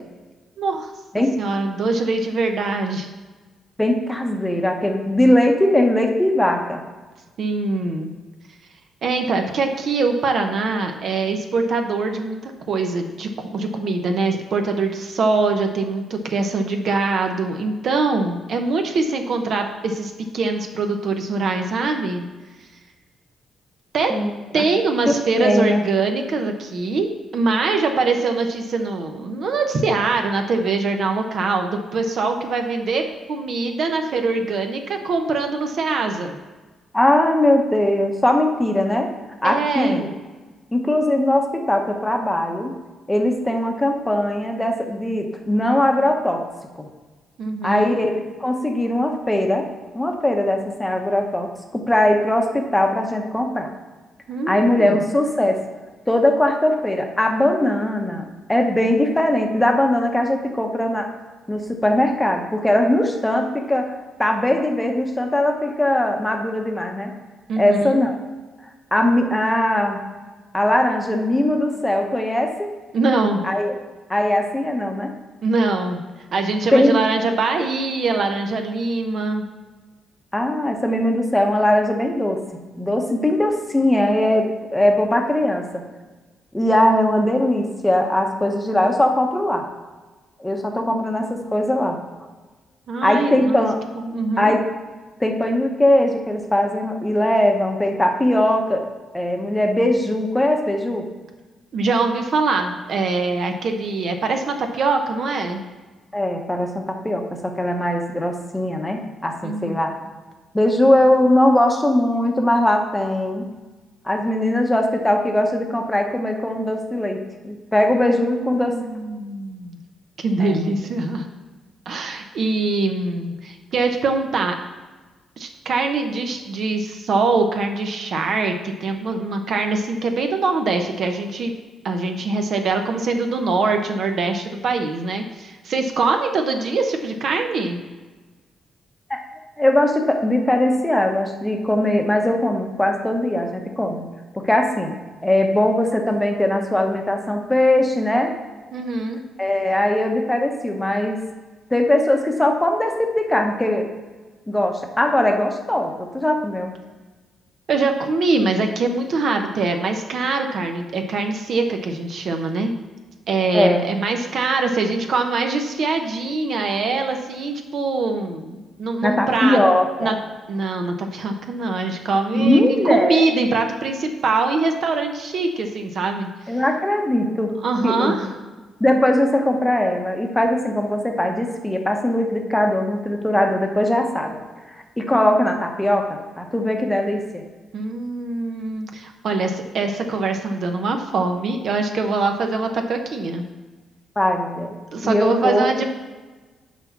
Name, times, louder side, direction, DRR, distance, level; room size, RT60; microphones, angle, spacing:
voice 1, 0.6-0.9 1.4-3.1 7.4-8.1 9.0-22.3 23.9-24.1 24.5-33.0 33.3-36.4 39.4-40.1 47.4-48.0 54.3-55.0 67.5-68.0 72.9-73.4 75.4-76.0 76.3-79.4 90.7-91.5 92.9-93.6 94.1-94.5 101.7-105.6 109.4-109.8 118.0-119.8 120.2-121.3 121.9-124.6 125.4-131.5 131.8-137.8 148.7-149.2 157.7-162.7 163.3-169.6 170.0-170.2 170.5-176.3 177.6-178.3 187.7-193.4 194.9-195.9, right 3 dB, 50° right, 4 dB, 0.8 m, -23 dB
voice 2, 3.8-6.8 24.1-24.7 25.1-25.8 36.9-39.1 39.4-40.1 40.7-42.7 43.1-46.4 46.8-46.9 47.6-49.7 49.9-53.7 54.5-55.6 56.1-61.1 61.5-63.9 64.2-67.1 67.6-68.2 68.9-70.0 70.5-72.7 73.4-73.7 74.1-75.1 76.7-77.0 80.3-82.4 82.8-85.6 86.5-89.6 90.4-92.0 93.0-93.8 94.4-94.6 95.2-98.8 99.1-101.0 106.1-109.9 110.5-113.4 114.0-117.2 117.4-118.7 120.4-120.7 139.1-139.2 139.6-144.0 144.4-144.9 145.2-148.3 149.4-151.2 151.7-153.9 154.5-156.7 163.5-163.8 169.0-170.1 172.3-173.2 176.5-177.5 177.8-178.2 178.8-184.4 184.7-187.4 194.2-194.7 195.0-195.9, left 1 dB, 5° left, 3 dB, 0.9 m, -20 dB
6.1 x 5.7 x 7.1 m, 1.3 s
cardioid pair, 160°, 0 cm